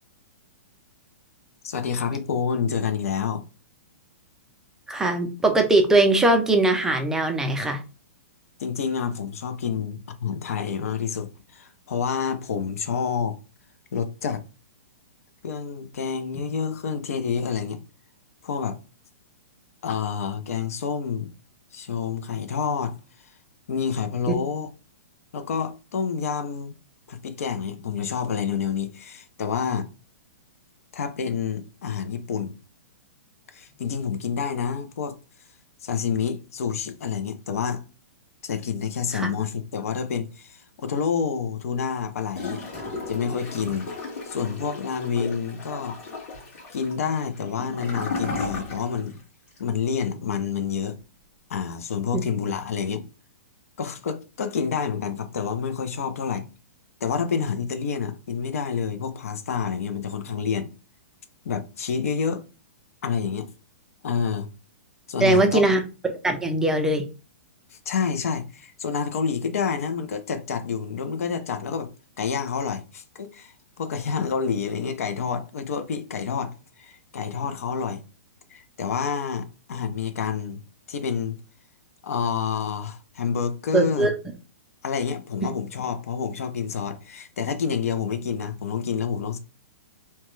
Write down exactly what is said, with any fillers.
สวัสดีครับพี่ปูนเจอกันอีกแล้วค่ะปกติตัวเองชอบกินอาหารแนวไหนคะจริงๆอ่ะผมชอบกินอาหารไทยมากที่สุดเพราะว่าผมชอบรสจัดเครื่องแกงเยอะๆเครื่องเทศเยอะๆอะไรเงี้ยพวกแบบเอ่อแกงส้มโชมไข่ทอดมีไข่พะโล้แล้วก็ต้มยำผัดพริกแกงเนี่ยผมจะชอบอะไรแนวๆนี้แต่ว่าถ้าเป็นอาหารญี่ปุ่น จริงๆผมกินได้นะพวกซาซิมิซูชิอะไรเงี้ยแต่ว่าจะกินได้แค่แซลมอน ค่ะ แต่ว่าถ้าเป็นโอโทโร่ทูน่าปลาไหลเนี่ยจะไม่ค่อยกินส่วนพวกราเมงก็กินได้แต่ว่านานๆกินทีเพราะว่ามันมันเลี่ยนมันมันเยอะอ่าส่วนพวกเทมปุระอะไรเงี้ยก็ก็ก็กินได้เหมือนกันครับแต่ว่าไม่ค่อยชอบเท่าไหร่แต่ว่าถ้าเป็นอาหารอิตาเลียนอ่ะกินไม่ได้เลยพวกพาสต้าอะไรเงี้ยมันจะค่อนข้างเลี่ยนแบบชีสเยอะๆอะไรอย่างเงี้ย อ่าส่วแสดงนอาหารเกาหลีว่ากินอาหารรสจัดอย่างเดียวเลยใช่ใช่ส่วนอาหารเกาหลีก็ได้นะมันก็จัดจัดอยู่แล้วมันก็จะจัดแล้วก็แบบไก่ย่างเขาอร่อยก็พวกไก่ย่างเกาหลีอะไรเงี้ยไก่ทอดเอ้ยโทษพี่ไก่ทอดไก่ทอดเขาอร่อยแต่ว่าอาหารอเมริกันที่เป็นเอ่อแฮมเบอร์เกอร์เบอร์เกอร์อะไรเงี้ยผมว่าผมชอบเพราะผมชอบกินซอสแต่ถ้ากินอย่างเดียวผมไม่กินนะผมต้องกินแล้วผมต้อง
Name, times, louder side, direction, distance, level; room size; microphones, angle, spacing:
voice 1, 1.6-3.4 8.6-13.4 13.9-14.4 15.4-17.8 18.4-18.8 19.8-21.3 21.7-23.0 23.7-24.7 25.3-26.7 27.1-29.9 30.9-32.5 33.5-35.1 35.8-37.8 38.4-42.6 43.1-43.9 44.2-46.0 46.7-49.2 49.6-51.0 51.5-53.1 53.8-56.5 57.0-60.7 61.4-62.4 63.0-63.5 64.0-64.5 65.1-65.7 67.9-71.9 72.2-78.0 78.5-80.6 80.9-81.4 82.0-84.1 84.8-89.4, left 6 dB, 70° left, 0.5 m, -28 dB
voice 2, 4.9-7.8 16.4-16.5 39.1-39.3 65.2-67.0 83.7-84.1, right 2 dB, 5° right, 0.4 m, -21 dB
Gurgling / Toilet flush, 42.3-49.2 49.5-49.6, left 3 dB, 55° left, 1.5 m, -34 dB
2.8 x 2.2 x 3.1 m
hypercardioid pair, 140°, 8 cm